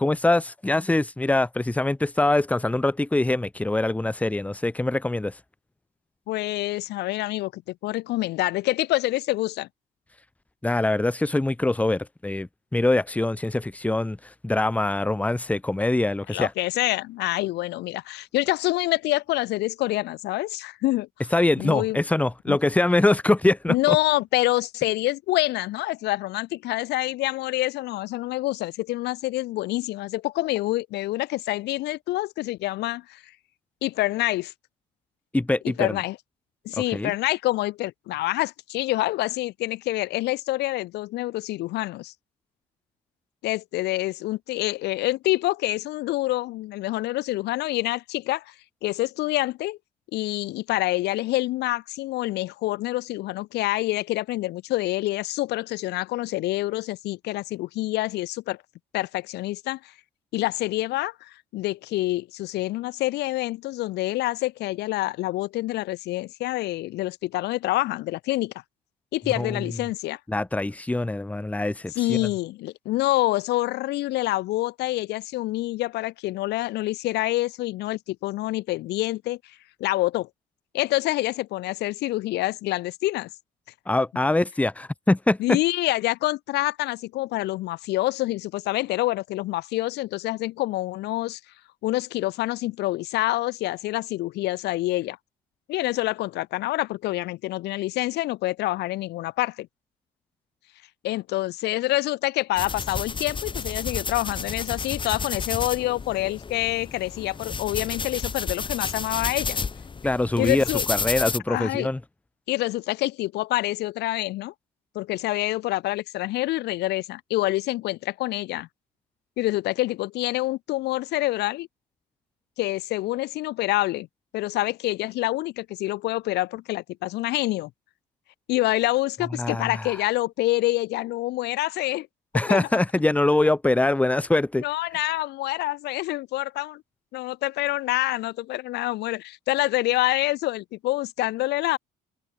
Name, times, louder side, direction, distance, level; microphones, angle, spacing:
voice 1, 0.0-5.3 10.6-14.2 14.4-16.5 21.3-24.0 35.3-36.0 36.9-37.1 69.4-69.6 70.3-72.2 83.9-85.6 110.0-112.0 129.3-129.7 132.3-134.6, left 2 dB, 10° left, 1.5 m, -23 dB
voice 2, 6.3-9.7 16.3-21.1 21.6-22.0 22.5-22.6 23.7-33.2 33.8-34.5 35.6-36.2 36.6-42.1 43.4-48.5 48.8-49.8 50.1-58.6 58.9-59.9 60.3-68.5 69.1-70.2 71.9-79.4 79.8-80.3 80.7-83.3 85.4-91.4 91.8-95.2 95.7-99.7 101.0-109.6 110.4-110.8 111.5-111.9 112.5-114.5 114.9-118.7 119.4-121.7 122.6-124.1 124.3-127.7 128.5-132.1 132.5-132.7 134.6-136.8 137.1-141.8, left 17 dB, 80° left, 3.1 m, -26 dB
sound 1, 102.6-111.4, left 5 dB, 30° left, 5.2 m, -31 dB
cardioid pair, 110°, 17 cm